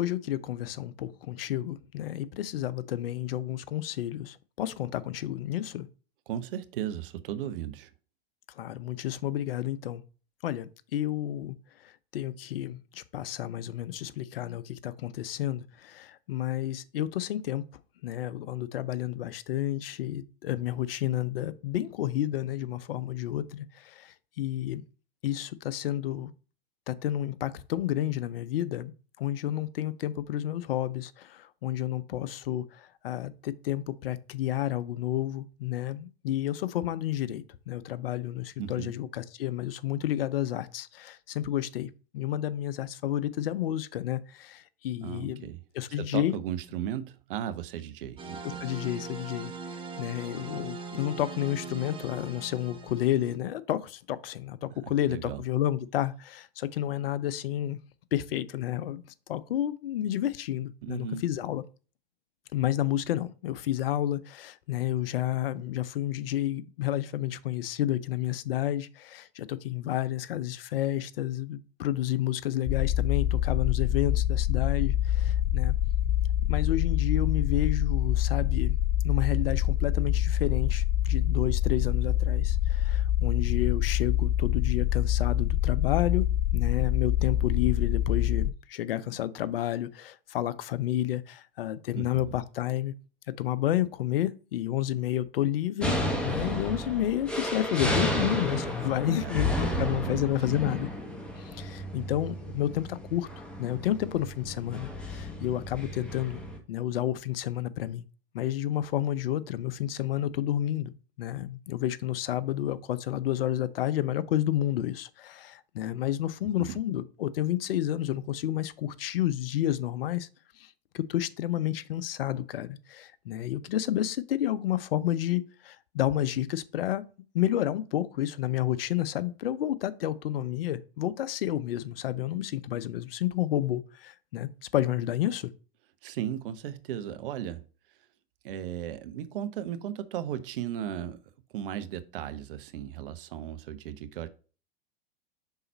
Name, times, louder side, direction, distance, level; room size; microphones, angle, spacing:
voice 1, 0.0-5.9 8.6-10.0 10.4-11.6 11.8-17.6 18.0-24.8 25.2-26.3 26.9-28.9 29.2-45.5 45.7-46.3 48.6-57.8 58.1-59.0 59.3-61.6 62.5-75.8 76.5-78.8 79.0-86.2 86.5-92.9 93.4-96.0 96.2-100.9 101.4-106.4 106.7-108.0 108.3-110.9 111.2-120.3 120.6-127.0 127.3-135.5, left 12 dB, 70° left, 0.6 m, -30 dB
voice 2, 6.3-7.9 38.6-38.9 45.0-45.6 45.9-48.6 54.8-55.4 60.8-61.2 91.9-92.3 99.1-99.3 99.7-100.3 116.6-116.8 136.0-137.6 138.4-141.2 141.5-144.3, right 10 dB, 60° right, 0.8 m, -36 dB
sound 1, 48.2-53.3, right 4 dB, 15° right, 0.9 m, -41 dB
Huge vehicle sound, 72.7-88.5, left 11 dB, 20° left, 0.4 m, -26 dB
sound 2, 95.8-106.6, equal, 5° left, 1.2 m, -32 dB
5.6 x 4.0 x 4.1 m
hypercardioid pair, 100°, 30 cm